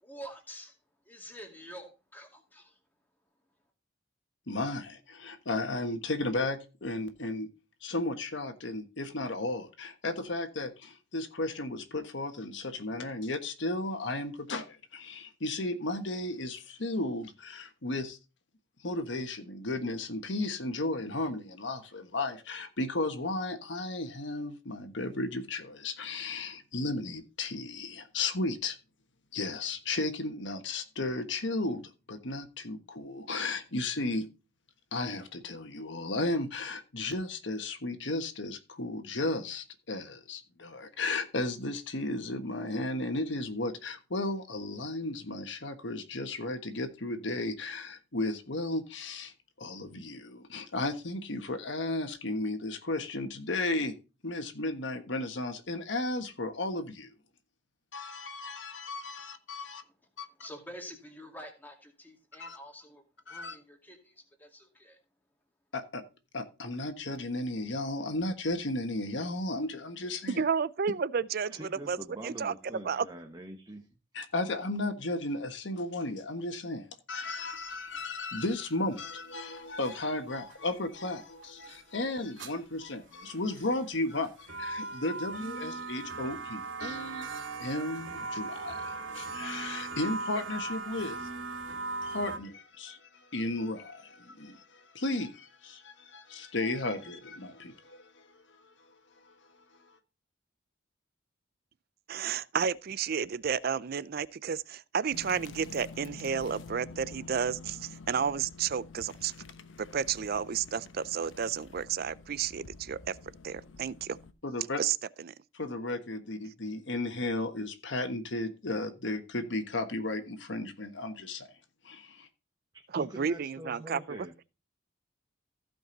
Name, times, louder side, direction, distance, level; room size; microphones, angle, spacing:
voice 1, 0.0-0.8 1.1-2.8 59.8-59.9 60.3-63.0 63.3-65.0, equal, 10° left, 2.2 m, -47 dB
voice 2, 4.5-7.5 7.8-18.2 18.8-28.8 29.3-31.8 32.1-34.3 34.9-53.9 54.2-57.1 57.9-59.8 60.2-60.3 62.4-62.6 63.3-63.6 65.7-66.0 66.3-70.4 74.1-87.3 87.6-91.7 92.0-98.7 99.2-99.4 99.8-100.0 114.4-114.8 115.5-121.5 121.8-122.3, left 2 dB, 70° left, 1.4 m, -34 dB
voice 3, 70.3-72.0 72.2-73.1 102.1-109.3 109.8-113.2 113.4-114.2 114.8-115.3 122.9-124.3, right 6 dB, 55° right, 0.4 m, -32 dB
voice 4, 71.5-73.9 122.7-124.4, right 1 dB, 20° right, 1.1 m, -45 dB
sound 1, 77.7-78.0 78.6-78.7 79.6-79.9 80.5-80.6 81.4-81.8 82.4-82.5 83.3-83.8 84.2-92.4, right 3 dB, 90° right, 2.1 m, -38 dB
sound 2, 105.1-114.3, left 4 dB, 85° left, 1.0 m, -48 dB
15.5 x 5.3 x 3.9 m
head